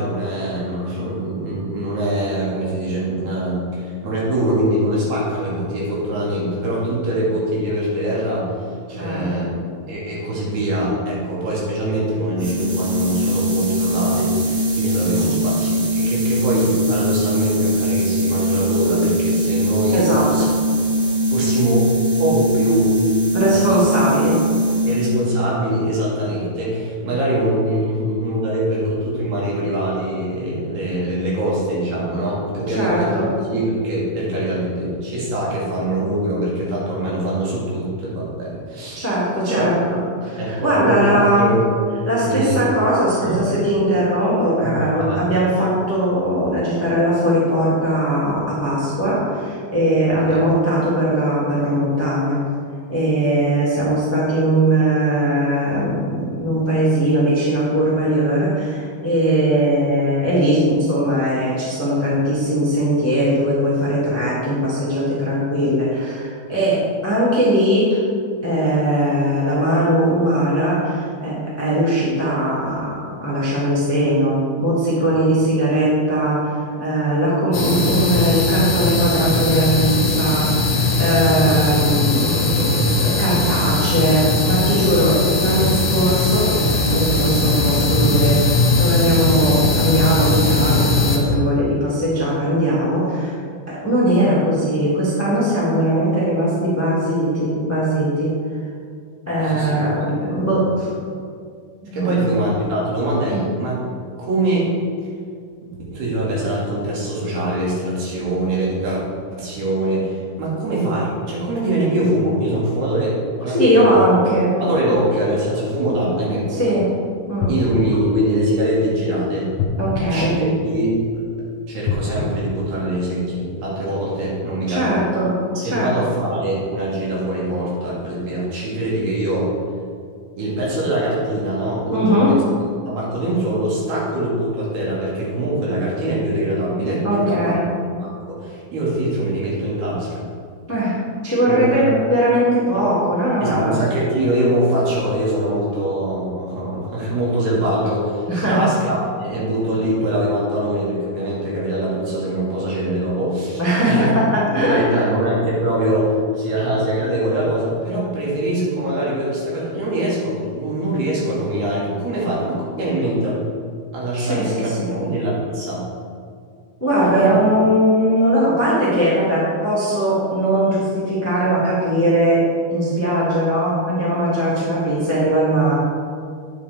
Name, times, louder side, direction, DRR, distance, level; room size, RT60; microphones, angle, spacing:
voice 1, 0.0-8.5 8.9-9.5 9.9-20.5 21.3-21.9 22.2-22.9 23.4-23.7 24.9-33.1 33.5-39.0 39.5-39.7 40.4-41.6 42.2-42.6 43.2-43.4 44.6-45.2 50.2-50.4 82.2-82.4 99.4-99.9 100.2-100.4 101.9-103.8 104.2-104.7 105.9-109.0 109.3-114.1 114.6-116.8 117.5-119.5 120.1-121.3 121.7-125.0 125.6-129.5 130.4-132.4 132.9-137.5 138.0-140.2 141.5-141.8 142.7-142.8 143.4-154.1 154.5-163.4 163.9-165.8 167.0-167.3, right 1 dB, 75° right, -6 dB, 4.1 m, -23 dB
voice 2, 8.9-9.5 15.1-15.3 19.9-20.5 23.3-24.4 32.7-33.3 38.9-41.5 42.0-52.4 52.9-68.0 68.4-93.4 93.7-98.3 99.3-100.9 101.9-102.3 103.3-103.4 113.5-114.5 116.5-116.8 117.3-117.6 119.8-120.3 124.7-125.4 125.6-125.9 131.9-132.4 137.0-137.6 140.7-141.0 141.2-143.8 148.3-148.7 153.6-155.1 164.2-165.1 166.8-172.4 172.7-175.7, right 1 dB, 10° left, -8 dB, 0.8 m, -19 dB
sound 1, 12.4-25.3, equal, 55° right, 1.8 m, -21 dB
Room with Buzz Incandescent light bulb, 77.5-91.2, left 3 dB, 65° left, 1.6 m, -19 dB
sound 2, 117.4-119.0 119.5-121.1 121.8-123.5 124.0-124.1, left 3 dB, 85° left, 1.7 m, -27 dB
9.6 x 7.7 x 3.6 m, 2.2 s
omnidirectional pair, 4.7 m